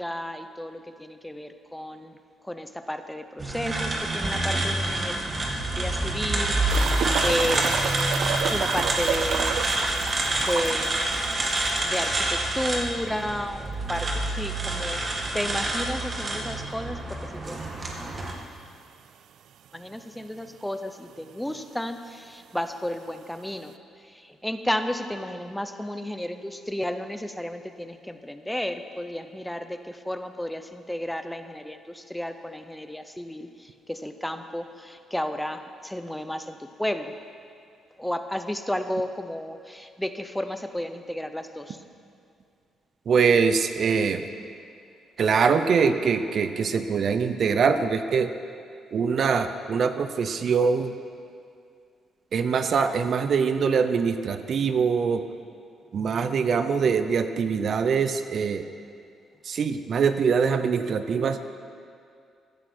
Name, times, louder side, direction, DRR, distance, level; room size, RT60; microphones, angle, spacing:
voice 1, 0.0-2.2 2.4-5.1 5.7-9.7 9.9-10.0 10.4-11.0 11.8-15.0 15.3-17.7 19.7-23.7 24.0-37.1 38.0-41.8, left 1 dB, 5° left, 8 dB, 0.7 m, -32 dB
sound 1, 3.4-18.3, right 1 dB, 35° right, 1.9 m, -27 dB
sound 2, 6.7-12.1 12.3-12.4 12.8-12.9 15.7-15.8 17.5-17.6 18.3-18.4 18.7-18.8 19.7-19.8 19.9-20.5 21.5-21.6, right 9 dB, 70° right, 0.3 m, -31 dB
voice 2, 43.1-44.2 45.2-48.3 48.9-51.0 52.3-55.2 55.9-58.6 59.4-61.4, right 6 dB, 55° right, 9 dB, 0.7 m, -23 dB
15.0 x 11.0 x 4.4 m, 2.3 s
cardioid pair, 90°, 0 cm